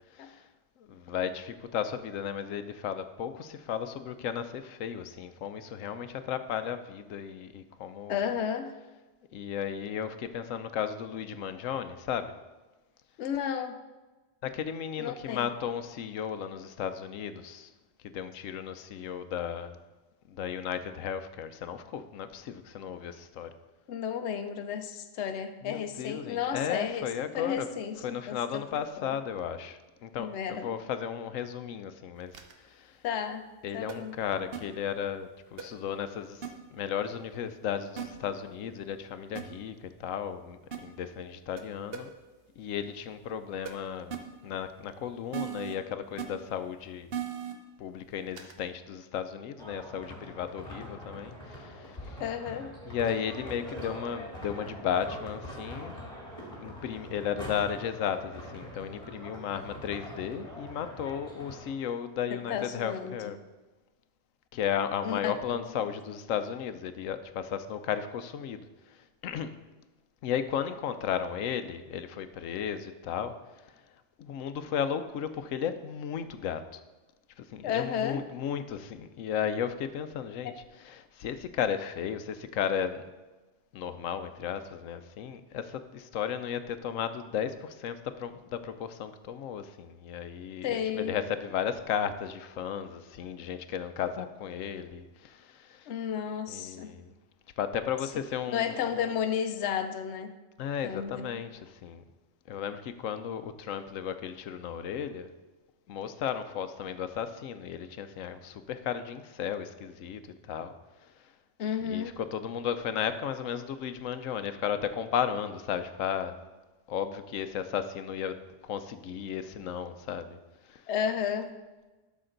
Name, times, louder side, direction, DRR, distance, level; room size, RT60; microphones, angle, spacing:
voice 1, 0.1-0.5 0.8-8.2 9.3-12.3 14.4-17.7 18.0-19.8 20.3-23.5 25.6-27.7 28.0-33.0 33.6-42.1 42.6-44.1 44.4-47.1 47.8-52.2 52.8-55.9 56.6-63.4 64.5-69.6 70.2-73.8 74.2-76.8 77.4-80.5 80.8-83.0 83.7-95.9 96.5-97.1 97.6-99.1 100.6-102.0 102.5-105.3 105.9-110.7 111.0-111.3 111.8-116.4 116.9-120.9, left 8 dB, 90° left, 10 dB, 1.0 m, -35 dB
voice 2, 8.1-8.7 13.2-13.8 15.0-15.5 23.9-27.1 27.3-29.1 30.2-30.8 33.0-33.5 33.7-34.1 52.2-52.7 62.5-63.2 65.0-65.6 77.6-78.3 80.4-80.5 90.6-91.2 95.9-96.9 98.5-100.3 100.8-101.4 111.6-112.2 120.9-121.5, left 8 dB, 65° left, 8 dB, 1.0 m, -32 dB
sound 1, 32.3-32.5 33.9-34.0 34.5-34.6 35.6-35.7 36.4-36.5 38.0-38.1 39.3-39.4 40.7-40.8 41.6-41.7 41.9-42.0 43.6-43.7 44.1-44.2 45.3-45.7 46.2-46.3 47.1-47.5 48.4-48.5, right 8 dB, 55° right, 1.0 m, -35 dB
sound 2, 49.6-61.7, left 1 dB, 30° left, 2.0 m, -43 dB
12.0 x 6.2 x 3.8 m, 1.2 s
omnidirectional pair, 1.3 m